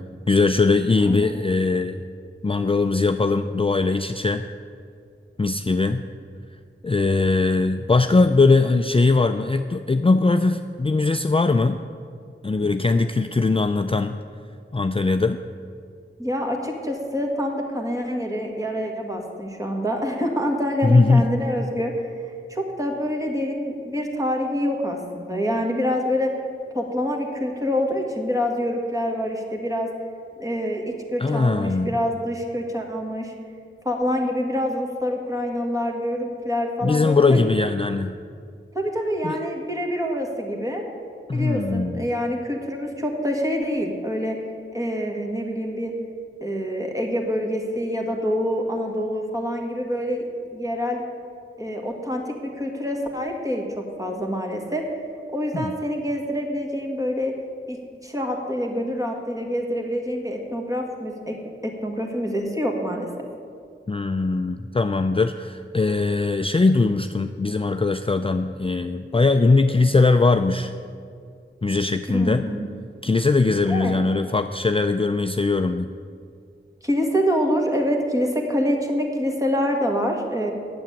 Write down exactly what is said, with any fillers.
Güzel şöyle iyi bir e, mangalımızı yapalım doğayla iç içe. Mis gibi. E, başka böyle hani şeyi var mı? Etno, etnografi bir müzesi var mı? Hani böyle kendi kültürünü anlatan Antalya'da. Ya açıkçası tam da kanayan yeri yaraya bastın şu anda. Antalya'nın kendine özgü. Çok da böyle derin bir tarihi yok aslında. Yani biraz böyle toplama bir kültür olduğu için biraz yörükler var işte biraz e, iç göç almış, Aa, biraz dış göç almış falan gibi biraz Ruslar, Ukraynalılar, Yörükler falan bizim bura olduğu gibi için. yani hani. Tabii tabii yani birebir orası gibi. Biliyorsun e, Hmm. yani kültürümüz çok da şey değil. Öyle e, ne bileyim bir e, Ege bölgesi ya da Doğu Anadolu falan gibi böyle yerel e, otantik bir kültüre sahip değil çok fazla maalesef. O yüzden seni gezdirebileceğim böyle iç rahatlığıyla, gönül rahatlığıyla gezdirebileceğim bir etnograf müze, etnografi müzesi yok maalesef. Hmm, tamamdır. Ee, şey duymuştum bizim arkadaşlardan. E, bayağı ünlü kiliseler varmış müze şeklinde. Hmm. Kilise de gezebiliriz yani Evet. öyle farklı şeyler de görmeyi seviyorum ben. Kilise de olur. Evet, kilise kale içinde kiliseler de var.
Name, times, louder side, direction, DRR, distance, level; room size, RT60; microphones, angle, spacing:
voice 1, 0.3-2.0 2.4-4.4 5.4-6.0 6.8-11.8 12.4-14.2 14.7-15.4 20.8-21.2 31.2-31.9 36.8-38.2 39.2-39.4 41.3-42.0 55.5-55.7 63.9-70.7 71.6-72.5 73.0-75.9, left 3 dB, 25° left, 8 dB, 0.4 m, -20 dB
voice 2, 16.2-21.9 22.5-26.4 26.7-29.9 30.4-33.3 33.8-37.4 38.8-40.8 41.3-44.4 44.7-45.9 46.4-50.2 50.5-51.0 51.6-54.9 55.3-57.3 57.7-63.3 72.1-72.7 73.7-74.0 76.8-80.5, equal, 15° right, 1 dB, 1.8 m, -26 dB
8.8 x 7.1 x 8.9 m, 2.2 s
wide cardioid pair, 55°, 21 cm